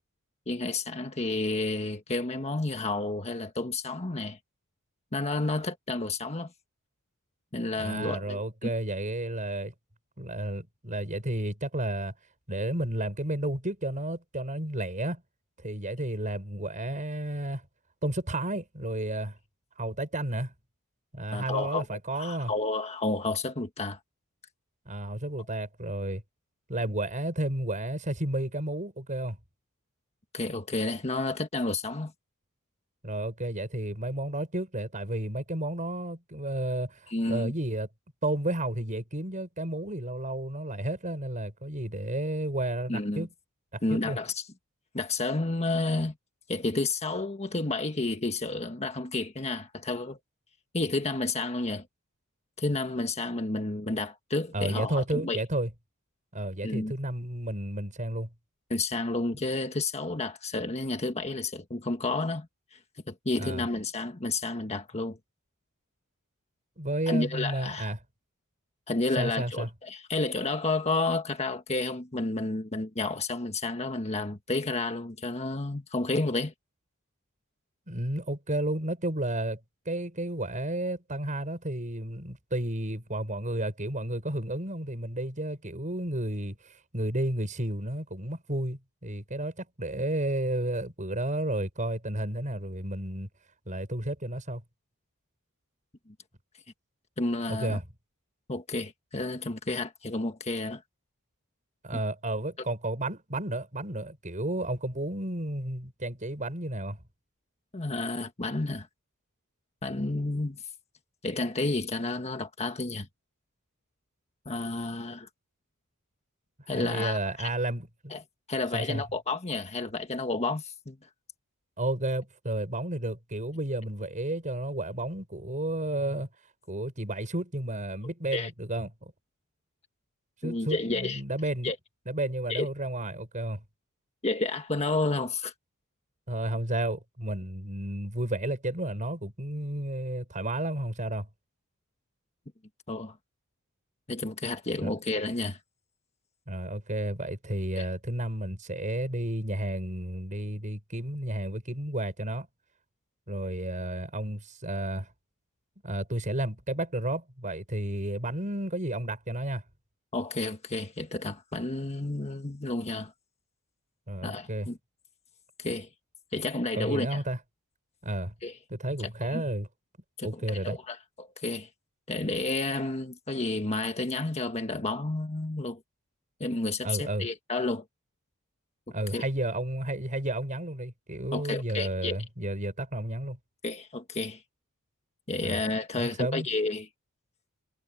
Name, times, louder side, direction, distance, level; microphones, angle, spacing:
voice 1, 0.5-4.4 5.1-6.5 7.5-8.4 21.3-24.0 30.3-32.1 37.1-37.5 42.9-43.3 43.8-44.5 44.9-46.1 46.5-50.2 50.7-51.9 52.6-55.4 56.6-56.9 58.7-62.8 63.1-65.2 67.1-67.9 68.9-76.5 97.2-97.8 98.5-100.8 107.7-108.9 109.8-110.6 111.2-113.1 114.4-115.3 116.7-117.5 118.1-118.2 118.5-121.0 128.3-128.5 130.4-131.2 131.6-131.8 132.5-132.7 134.2-135.5 142.9-143.2 144.1-145.6 147.8-147.9 160.1-163.1 164.2-164.8 165.6-165.9 166.3-167.2 168.4-168.6 169.3-169.4 170.2-171.7 172.1-175.8 176.4-177.8 179.1-179.3 181.3-182.2 183.6-184.4 185.3-186.9, left 2 dB, 30° left, 1.5 m, -31 dB
voice 2, 7.8-9.7 10.2-12.1 12.5-15.2 15.6-17.6 18.0-19.4 19.8-20.5 21.1-22.5 24.9-26.2 26.7-29.4 33.0-37.0 37.3-37.9 38.2-43.3 43.7-44.2 54.5-55.7 56.3-58.3 63.4-63.6 66.8-68.0 69.2-69.7 77.9-79.6 79.9-93.3 93.7-94.6 97.5-97.8 101.8-107.0 116.7-118.1 118.7-119.0 121.8-126.3 126.7-129.1 130.4-131.7 132.1-133.6 136.3-141.3 144.8-144.9 146.5-152.5 153.3-155.1 155.8-159.6 164.1-164.7 166.7-167.4 168.0-168.3 168.7-169.7 170.2-170.8 176.8-177.3 178.9-183.4 185.4-185.6 186.0-186.5, right 1 dB, 35° right, 7.0 m, -32 dB
head